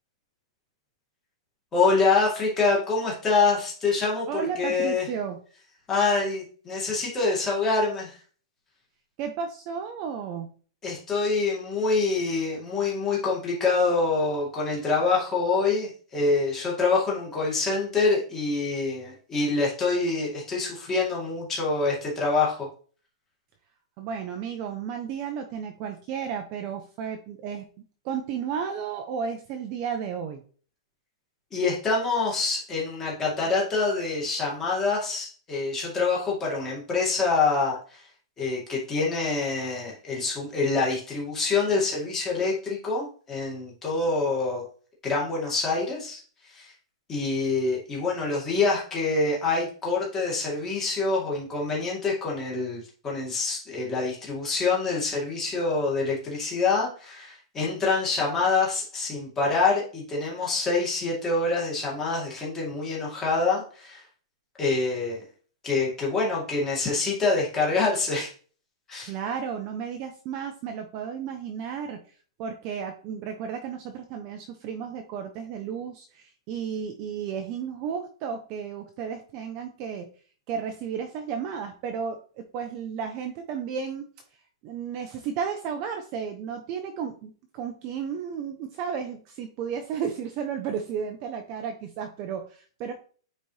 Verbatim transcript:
Hola África, ¿cómo estás? Te llamo Hola porque, Patricio, ay, necesito desahogarme. ¿qué pasó? Estoy muy, muy, muy complicado con el trabajo hoy. Eh, yo trabajo en un call center y, y le estoy, estoy sufriendo mucho este trabajo. Bueno, amigo, un mal día lo tiene cualquiera, pero fue, ¿es continuado o es el día de hoy? Y estamos en una catarata de llamadas. Eh, yo trabajo para una empresa eh, que tiene el su- eh, la distribución del servicio eléctrico en todo Gran Buenos Aires. Y, y bueno, los días que hay corte de servicios o inconvenientes con el, con el s- eh, la distribución del servicio de electricidad, entran llamadas sin parar y tenemos seis siete horas de llamadas de gente muy enojada, eh, que, que bueno, que necesita descargarse. Claro, no me digas más, me lo puedo imaginar, porque ah, recuerda que nosotros también sufrimos de cortes de luz y, y es injusto que ustedes tengan que, que recibir esas llamadas, pero eh, pues la gente también necesita desahogarse, no tiene con, con quién, ¿sabes? Si pudiese decírselo al presidente a la cara quizás, pero, pero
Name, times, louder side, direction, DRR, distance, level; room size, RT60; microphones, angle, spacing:
voice 1, 1.7-5.1 5.9-8.1 10.8-22.7 31.5-38.0 38.4-44.7 45.0-46.2 46.5-46.7 47.1-64.0 64.6-65.2 65.6-68.3 68.9-69.1, left 3 dB, 10° left, -3 dB, 2.0 m, -26 dB
voice 2, 4.3-5.4 9.2-10.5 24.0-27.6 28.0-30.4 69.1-72.0 72.4-80.1 80.5-84.0 84.6-92.9, right 7 dB, 25° right, 5 dB, 0.7 m, -33 dB
8.9 x 4.2 x 3.3 m, 0.42 s
hypercardioid pair, 175°, 3 cm